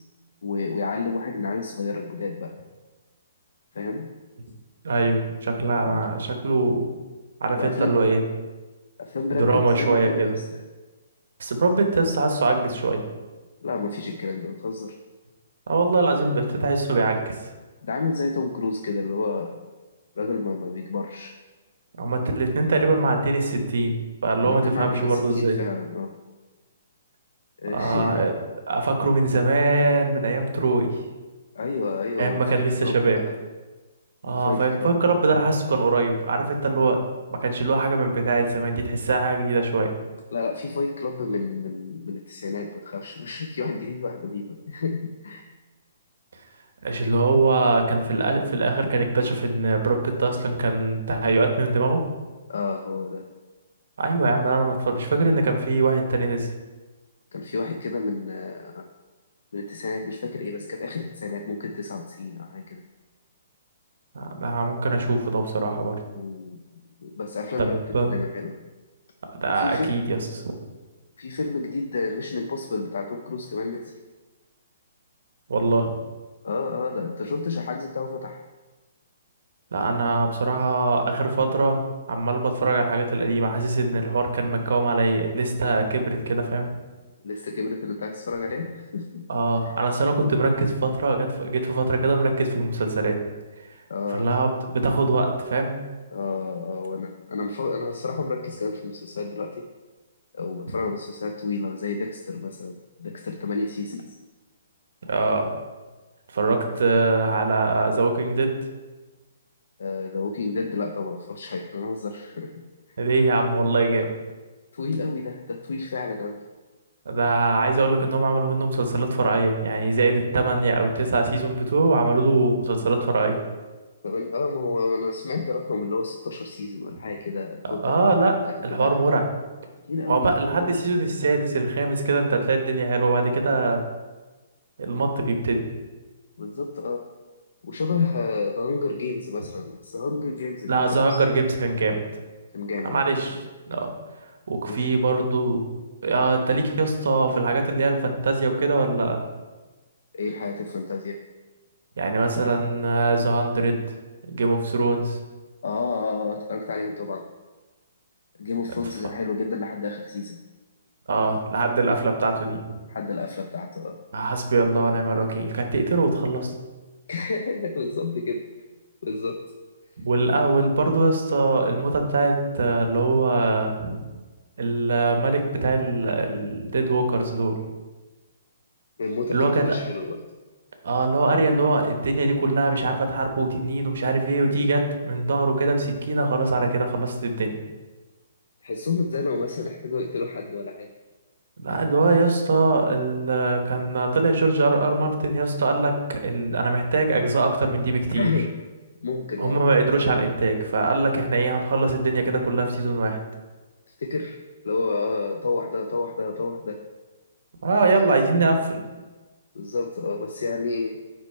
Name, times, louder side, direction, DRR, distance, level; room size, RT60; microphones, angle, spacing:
voice 1, 0.4-2.5 3.7-4.1 5.8-6.0 7.6-8.0 9.0-10.6 13.6-15.0 17.8-19.6 20.2-21.3 24.4-26.1 27.6-28.2 31.5-33.3 34.3-35.0 40.3-45.4 52.5-53.3 57.3-58.9 59.5-62.8 66.2-66.6 67.0-68.6 69.5-70.0 71.2-73.9 76.4-78.4 87.2-89.3 89.6-89.7 93.9-94.3 96.1-99.6 100.3-104.2 109.8-113.0 114.7-116.4 124.0-128.0 128.5-129.0 129.9-130.8 136.4-137.1 137.6-141.2 142.5-143.2 144.6-144.9 150.1-151.2 155.6-157.3 158.4-160.4 162.9-164.0 167.1-168.4 169.0-169.4 179.0-180.2 188.6-190.9 198.1-198.5 199.0-199.6 203.9-204.4 204.6-206.8 207.9-208.2 209.5-211.0, left 3 dB, 70° left, 4 dB, 0.5 m, -30 dB
voice 2, 4.8-6.9 7.4-8.2 9.3-10.3 11.4-13.0 15.7-17.3 22.0-25.5 27.7-28.3 28.7-30.9 32.2-33.2 34.2-37.0 37.3-39.9 46.8-52.0 54.0-56.5 64.1-65.9 67.6-68.1 69.4-70.4 75.5-76.0 79.7-81.8 82.1-86.7 89.3-93.2 94.1-95.7 105.0-105.5 106.3-108.6 113.0-114.1 117.0-123.4 127.8-128.4 128.6-129.3 130.1-133.8 134.8-135.7 140.7-142.0 142.8-143.4 143.7-143.9 144.5-145.7 146.0-149.2 152.0-153.8 154.3-155.2 161.1-162.7 164.1-166.5 170.0-174.0 174.6-177.5 179.3-179.8 180.8-187.5 191.6-198.3 199.4-203.2 207.6-208.8, right 3 dB, 65° right, 5 dB, 1.0 m, -22 dB
9.3 x 3.2 x 4.4 m, 1.2 s
hypercardioid pair, 180°, 0 cm